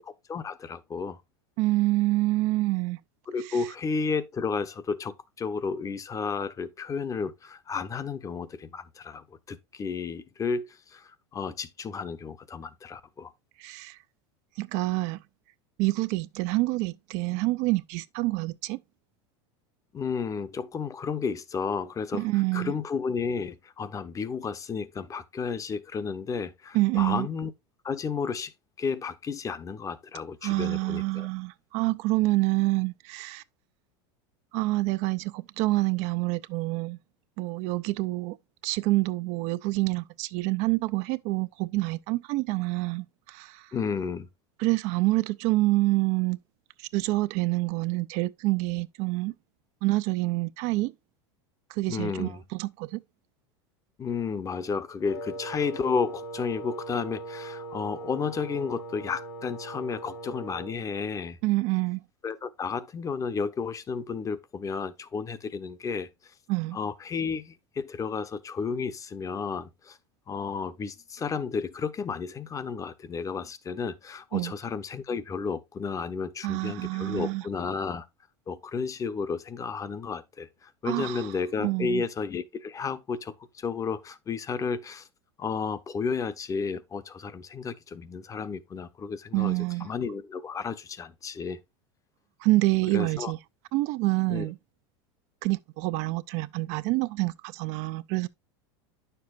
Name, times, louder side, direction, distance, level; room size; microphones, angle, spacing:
voice 1, 0.3-1.2 3.3-13.3 19.9-27.5 27.8-28.5 28.8-31.3 43.7-44.3 51.9-52.4 54.0-61.4 62.2-66.1 66.7-70.0 70.3-78.1 78.5-85.1 85.4-89.5 89.8-91.6 92.9-93.3 94.3-94.5, left 5 dB, 20° left, 0.8 m, -32 dB
voice 2, 1.6-3.0 3.4-3.6 13.6-14.0 14.6-15.2 15.8-18.8 22.1-22.7 26.7-27.3 30.4-33.4 34.5-37.0 37.4-38.4 38.6-43.7 44.6-46.4 46.8-49.3 49.8-50.9 51.7-53.0 61.4-62.0 66.5-66.8 74.3-74.5 76.4-77.4 80.9-81.3 81.6-82.0 89.3-89.9 92.4-93.4 93.7-94.6 95.4-98.3, right 20 dB, 55° right, 0.5 m, -27 dB
Wind instrument woodwind instrument, 55.1-60.8, right 2 dB, 80° left, 3.2 m, -40 dB
9.3 x 6.8 x 2.5 m
supercardioid pair, 110°, 14 cm